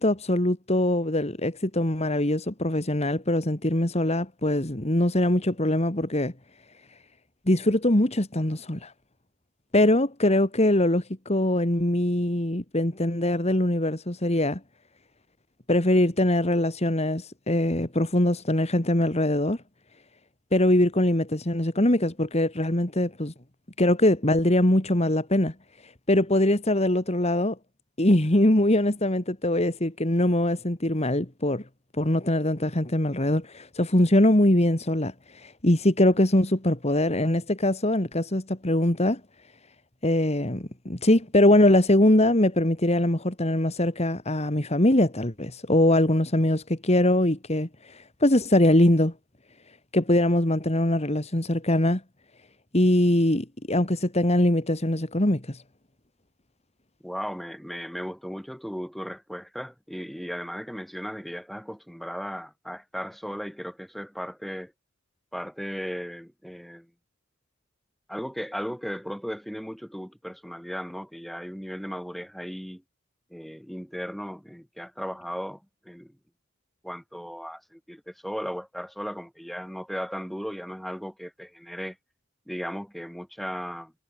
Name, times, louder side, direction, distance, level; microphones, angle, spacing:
voice 1, 0.0-6.3 7.5-8.9 9.7-14.6 15.7-19.6 20.5-23.3 23.8-25.5 25.8-27.6 28.0-31.6 32.0-39.2 40.0-49.1 49.9-52.0 52.7-55.6, left 1 dB, 30° left, 2.1 m, -22 dB
voice 2, 57.0-64.7 65.3-66.9 68.1-72.8 73.3-75.6 75.8-76.1 76.8-82.0 82.5-83.9, equal, ahead, 6.7 m, -36 dB
head